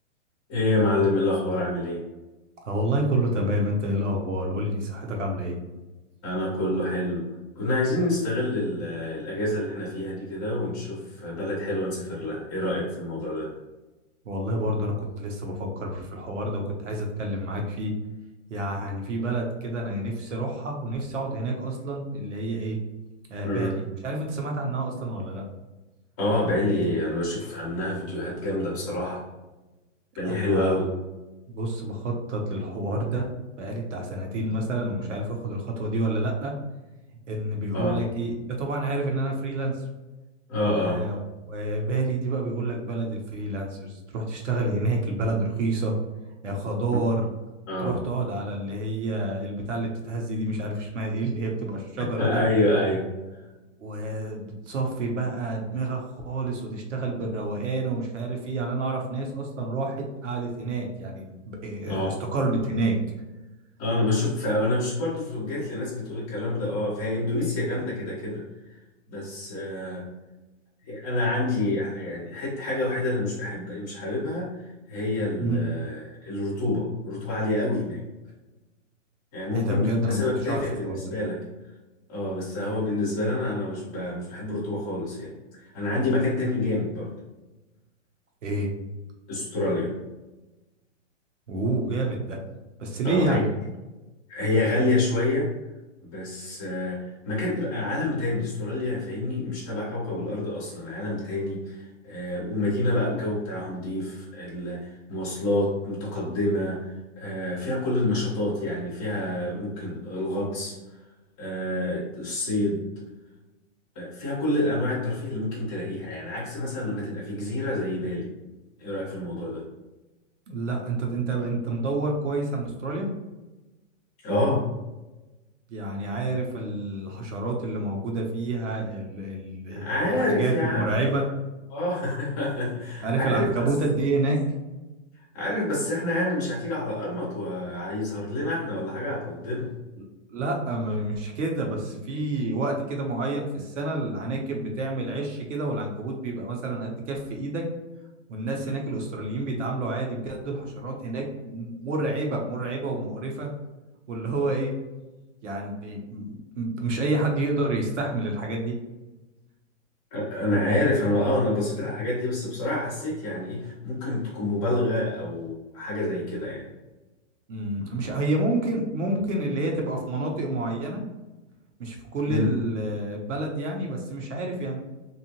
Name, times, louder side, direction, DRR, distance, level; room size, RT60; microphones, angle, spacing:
voice 1, 0.5-2.0 6.2-7.3 7.5-13.5 23.4-23.7 26.2-29.2 30.2-30.8 37.7-38.0 40.5-41.0 46.9-47.0 47.7-48.0 52.2-53.1 61.8-62.2 63.8-68.4 69.1-70.1 70.8-74.6 74.9-78.0 79.3-81.4 82.1-85.3 85.6-87.1 89.3-89.9 93.0-93.4 94.3-95.5 96.0-110.8 111.4-112.8 113.9-118.3 118.8-119.6 124.2-124.7 129.7-130.9 131.7-133.5 135.3-139.7 160.1-166.7 172.3-172.5, left 1 dB, 10° left, -6 dB, 0.4 m, -27 dB
voice 2, 2.6-5.6 14.2-17.9 18.5-22.8 23.3-25.4 30.2-30.8 31.5-33.3 33.6-36.5 37.3-39.9 40.8-41.2 41.4-45.9 46.4-47.3 47.8-52.4 53.8-62.9 75.4-75.6 79.5-80.2 80.5-81.1 88.4-88.7 91.5-92.4 92.8-93.5 120.5-123.1 125.7-131.3 133.0-134.4 140.0-147.6 148.3-153.5 154.1-154.7 155.4-158.8 167.5-171.0 171.8-174.8, right 2 dB, 70° right, 1 dB, 0.9 m, -29 dB
2.8 x 2.4 x 2.9 m, 1.1 s
hypercardioid pair, 160°, 38 cm